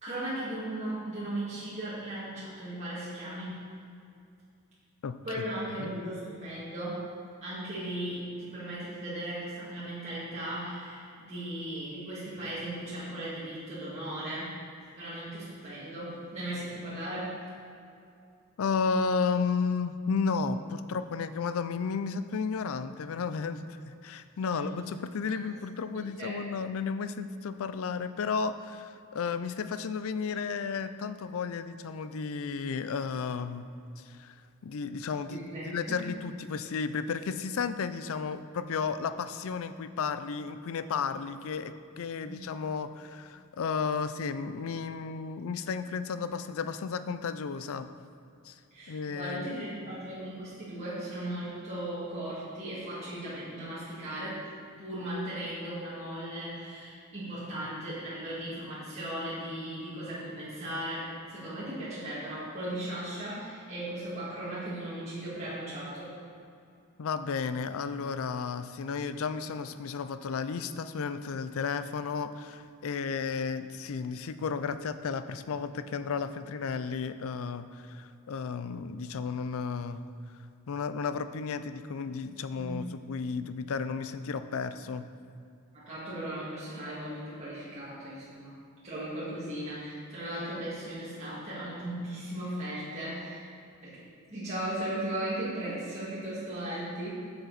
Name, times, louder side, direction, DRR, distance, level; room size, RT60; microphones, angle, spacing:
voice 1, 0.0-3.7 5.2-7.1 7.4-14.6 15.0-17.4 24.4-24.7 25.3-25.4 25.9-26.4 35.3-36.0 42.3-42.4 48.7-54.5 54.8-66.2 82.5-83.0 85.7-88.6 88.8-93.5 93.8-94.0 94.3-97.1, right 1 dB, 30° right, -10 dB, 1.8 m, -37 dB
voice 2, 18.6-33.7 34.1-34.4 34.6-47.9 48.5-48.6 48.9-49.6 67.0-80.0 80.7-85.0, left 5 dB, 70° left, 11 dB, 0.4 m, -33 dB
8.9 x 6.9 x 4.0 m, 2.5 s
head